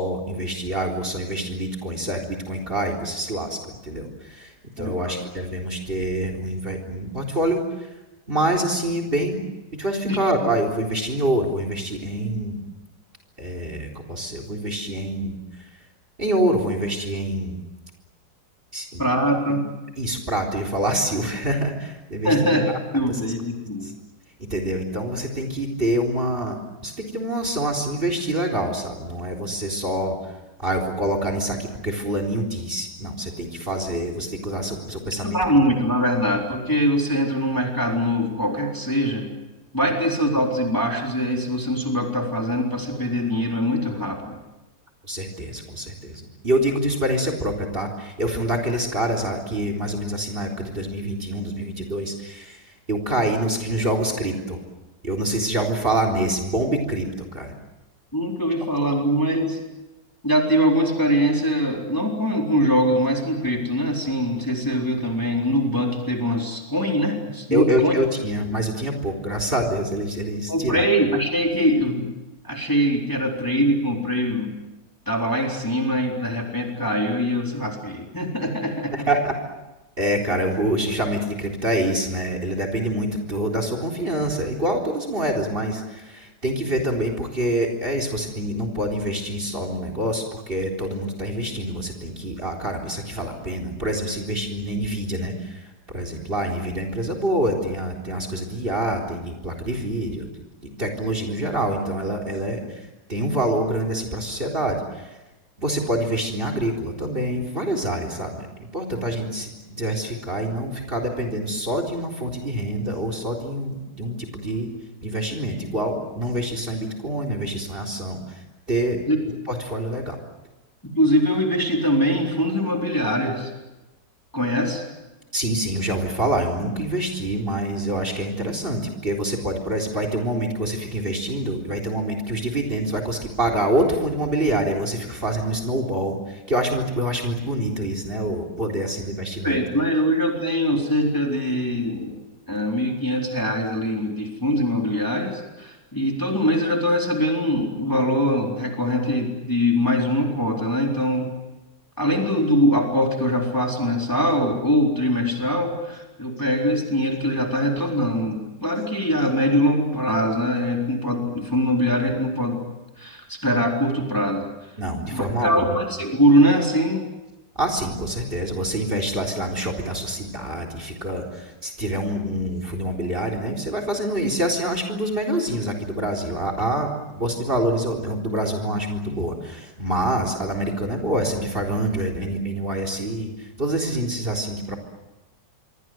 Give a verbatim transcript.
investir, ah, eu vou só investir em Bitcoin, certo? Bitcoin cai, você se lasca, entendeu? Então eu acho que devemos ter um, um portfólio mais assim, bem diversificado. Ah, eu vou investir em ouro, vou investir em, é, como posso ser? Eu vou investir em, em ouro, vou investir em prata. Isso, prata, eu ia falar silver. investir em prata, essas coisas. Entendeu? Então você tem que ter uma, você tem que ter uma noção assim, investir legal, sabe? Não é você só, ah, eu vou colocar nisso aqui porque fulaninho disse. Não, você tem que fazer, você tem que usar seu, seu pensamento. Não muito, na verdade, porque você entra num mercado novo, qualquer que seja, vai ter seus altos e baixos, e aí se você não souber o que está fazendo, para você perder dinheiro é muito rápido. Com certeza, com certeza. E eu digo de experiência própria, tá? Eu fui um daqueles caras que, mais ou menos assim, na época de dois mil e vinte e um, dois mil e vinte e dois, eu caí nos, nos jogos cripto. Eu não sei se já ouviu falar nesse, Bomb Cripto, cara. Nunca ouvi falar, mas já tive alguma experiência, não com, com jogos, mas com cripto, né? Assim, não sei se você viu também, no banco teve umas coin, né? Eu, eu, eu tinha, mas eu tinha pouco, graças a Deus. Eles, eles comprei, tiraram. achei que achei que era trade, comprei, tava lá em cima e de repente caiu e eu se lasquei. É, cara, o xixamento de cripto é isso, né? Ele depende muito do, da sua confiança, igual todas as moedas, mas tem que ver também porque é isso, você tem, não pode investir só no negócio porque todo mundo está investindo, você tem que, ah, caramba, isso aqui vale a pena. Por exemplo, se investir em Nvidia, né? Por exemplo, a Nvidia é uma empresa boa, tem, a, tem as coisas de I A, tem de placa de vídeo, de, de tecnologia no geral, então ela, ela é, tem um valor grande assim para a sociedade. Você pode investir em agrícola também, várias áreas, sabe? É importante a gente se diversificar e não ficar dependendo só de uma fonte de renda ou só de um, de um tipo de investimento. Igual não investir só em Bitcoin, não investir só em ação, ter um portfólio legal. Inclusive eu investi também em fundos imobiliários. Conhece? Sim, sim, eu já ouvi falar. Eu nunca investi, mas eu acho que é interessante, porque você pode, por exemplo, vai ter um momento que você fica investindo e vai ter um momento que os dividendos vai conseguir pagar outro fundo imobiliário, aí você fica fazendo um snowball, que eu acho muito, eu acho muito bonito isso, né? O poder assim de investimento. Mas hoje eu tenho cerca de uh, mil e quinhentos reais ali de fundos imobiliários e todo mês eu já estou recebendo um valor recorrente de mais uma cota, né? Então, além do, do aporte que eu já faço mensal ou trimestral, eu pego esse dinheiro que ele já está retornando. Claro que a médio e longo prazo, né? A gente não pode, no fundo imobiliário a gente não pode esperar a curto prazo. Não, de forma alguma. É mais seguro, né? Assim... Ah, sim, com certeza. Você investe lá, sei lá, no shopping da sua cidade, fica, se tiver um, um fundo imobiliário, né? Você vai fazendo isso. E assim, eu acho que um dos melhorzinhos aqui do Brasil. A, a Bolsa de Valores do Brasil eu não acho muito boa, mas a da americana é boa, S and P quinhentos, N Y S E, todos esses índices assim que pra,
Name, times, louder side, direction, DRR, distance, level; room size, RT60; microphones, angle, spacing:
voice 1, 0.0-7.9 8.3-9.5 9.7-12.6 13.4-15.4 16.2-17.6 18.7-19.0 19.5-19.6 20.0-22.8 23.1-23.2 23.8-23.9 24.5-26.6 26.8-30.3 30.6-35.3 45.0-52.6 52.9-54.6 55.0-57.5 67.5-70.9 78.9-79.3 80.0-100.3 100.6-105.2 105.6-114.7 115.0-119.0 119.3-120.2 125.3-139.6 164.8-165.7 167.6-184.8, right 1 dB, 30° right, 5 dB, 4.2 m, -26 dB
voice 2, 4.8-5.2 10.1-10.2 19.0-19.7 22.2-23.9 35.2-39.3 39.7-44.3 58.1-59.6 60.2-67.9 70.5-72.1 72.4-74.5 75.1-78.9 119.1-119.2 120.9-123.5 124.3-124.8 139.4-142.2 142.5-151.3 152.0-162.6 163.0-164.5 165.1-167.1, equal, 10° left, 1 dB, 3.9 m, -22 dB
27.5 x 24.0 x 7.8 m, 1.1 s
omnidirectional pair, 1.9 m